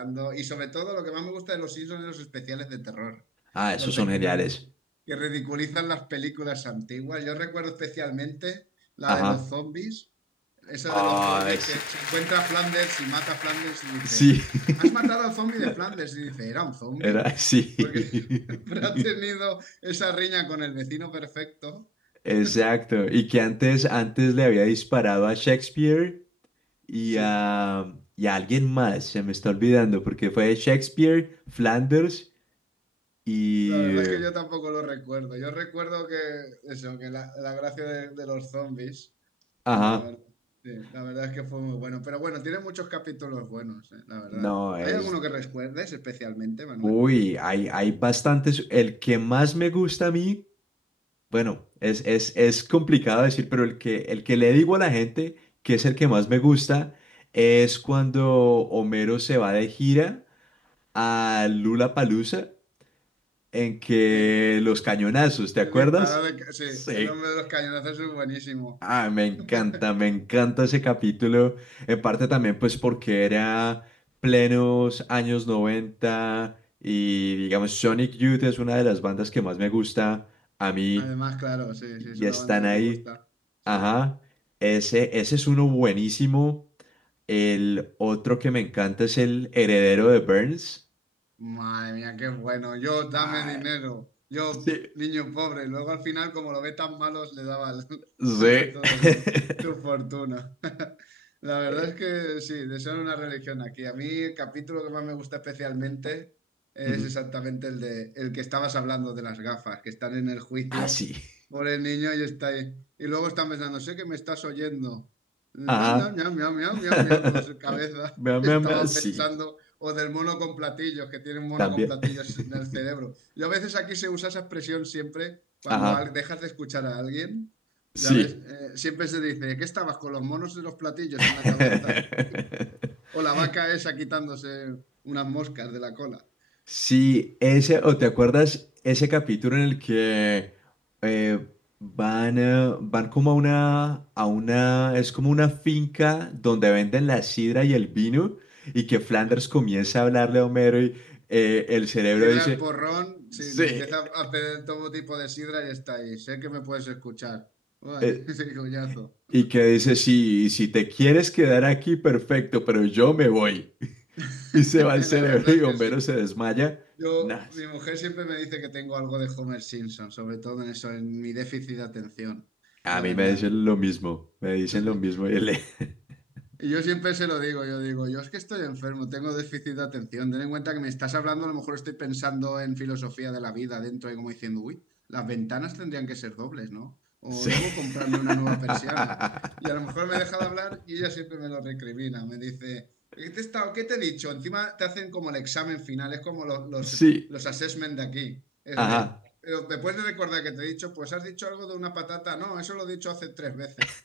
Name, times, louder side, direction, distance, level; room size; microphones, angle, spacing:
voice 1, 0.0-3.2 3.8-4.6 5.1-8.6 9.0-10.0 10.7-14.2 14.8-17.2 17.8-18.2 18.5-21.8 22.4-22.7 27.0-27.4 33.6-39.1 39.7-40.2 40.6-44.5 44.8-47.0 64.1-64.3 65.6-68.8 69.4-69.9 81.0-83.2 83.7-83.9 91.4-94.0 94.3-94.7 95.0-98.0 98.4-99.2 99.6-106.3 106.8-111.1 111.5-115.0 115.5-118.1 118.4-119.6 119.8-125.4 125.6-127.5 128.0-131.9 133.1-136.2 152.2-157.4 157.8-159.1 164.2-165.9 167.0-172.4 172.9-173.5 174.7-175.2 176.6-184.8 185.1-186.9 187.2-189.1 189.6-192.8 193.2-197.0 197.3-198.4 198.7-199.1 199.4-203.9, right 4 dB, 55° right, 0.5 m, -31 dB
voice 2, 3.5-4.6 9.1-9.3 10.9-11.8 14.0-14.8 15.6-15.7 17.0-18.6 18.9-19.0 22.2-26.1 26.9-31.2 31.5-32.2 33.3-34.2 39.7-40.0 44.3-45.1 46.8-50.4 51.3-51.6 51.8-55.3 55.6-56.9 57.3-60.2 60.9-62.4 63.5-66.1 66.8-67.1 68.8-73.8 74.2-76.5 76.8-80.2 80.6-81.0 82.1-83.0 83.7-84.1 84.6-86.5 87.3-90.8 93.2-93.5 94.7-94.8 98.2-99.5 106.9-107.1 110.7-111.2 115.7-116.0 116.9-117.4 117.7-117.8 118.2-119.2 121.6-121.9 125.7-126.0 127.9-128.3 131.2-132.0 132.3-132.7 133.3-133.5 136.7-138.6 138.8-140.4 141.0-141.5 141.8-148.3 148.6-152.5 153.4-153.8 158.0-158.2 159.3-163.6 164.5-166.7 167.2-167.4 172.8-175.7 187.3-187.9 188.5-189.3 196.9-197.2 198.8-199.1, equal, 5° left, 0.8 m, -22 dB
sound 1, 10.9-15.7, left 5 dB, 55° left, 0.5 m, -35 dB
12.5 x 4.8 x 2.5 m
head